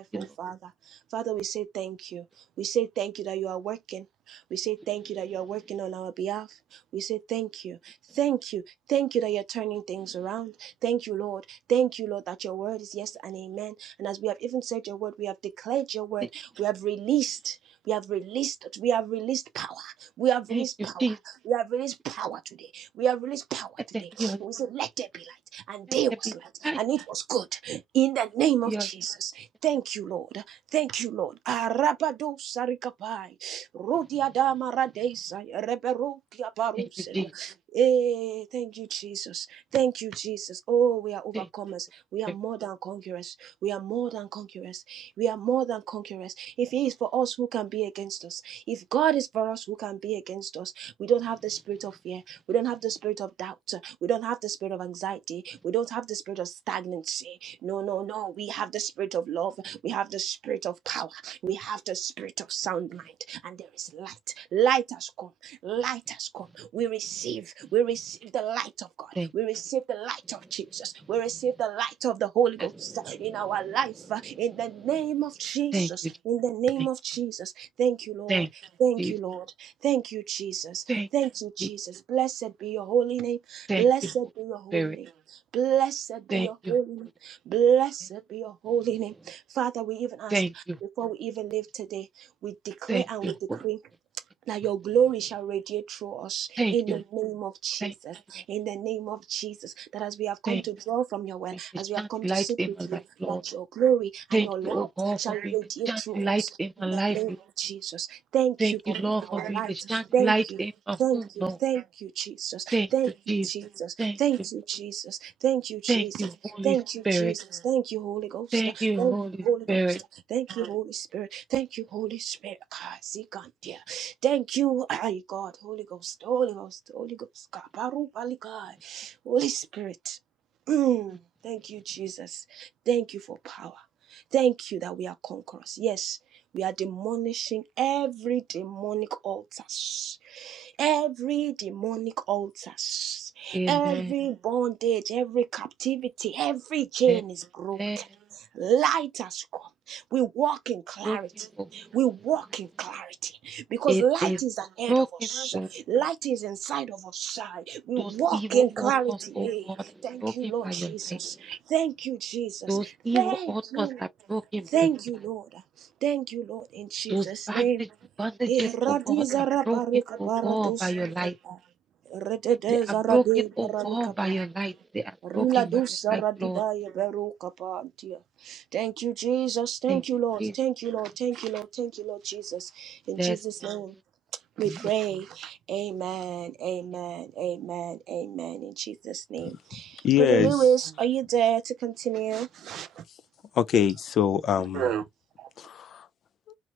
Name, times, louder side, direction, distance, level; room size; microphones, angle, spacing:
voice 1, 0.0-2.3 2.6-8.6 8.9-17.6 17.8-21.0 21.5-78.4 78.8-85.1 85.5-90.4 90.8-93.8 94.5-103.0 103.3-106.5 106.8-110.6 111.0-116.3 116.6-119.2 119.4-120.0 120.3-130.2 130.7-133.8 134.1-136.2 136.5-148.1 148.5-151.5 151.7-164.0 164.7-167.8 168.5-171.6 172.1-174.5 175.2-183.9 184.6-193.0 194.7-195.0 195.4-195.5, right 10 dB, 75° right, 0.4 m, -29 dB
voice 2, 20.5-21.2 23.9-24.4 26.6-26.8 28.7-28.9 37.1-37.3 41.3-41.5 69.2-69.3 75.7-75.9 78.3-78.5 79.0-79.1 80.9-81.1 81.6-81.7 83.7-83.8 84.7-85.0 86.3-86.7 90.3-90.8 92.9-93.6 96.6-97.0 97.8-97.9 100.5-100.6 101.5-103.4 104.3-105.5 105.9-107.2 108.6-111.6 112.7-112.9 113.3-113.5 114.0-114.2 115.9-116.8 117.1-117.3 118.5-119.4 119.7-120.0 143.5-144.1 147.1-147.2 147.8-148.0 151.0-151.2 151.6-151.7 153.9-154.4 154.9-155.3 155.5-155.7 158.0-159.8 160.2-161.2 162.7-164.7 167.1-167.6 168.2-169.2 169.7-169.8 170.2-171.4 172.7-172.8 173.1-173.2 173.6-175.8 176.1-176.6 179.9-180.0 180.4-180.5 183.2-183.4 184.7-184.8 190.4-190.5, right 3 dB, 25° right, 0.5 m, -29 dB
voice 3, 190.0-190.5 193.6-194.8 195.6-196.1, left 9 dB, 65° left, 0.4 m, -23 dB
2.9 x 2.1 x 2.9 m
cardioid pair, 90°, 0 cm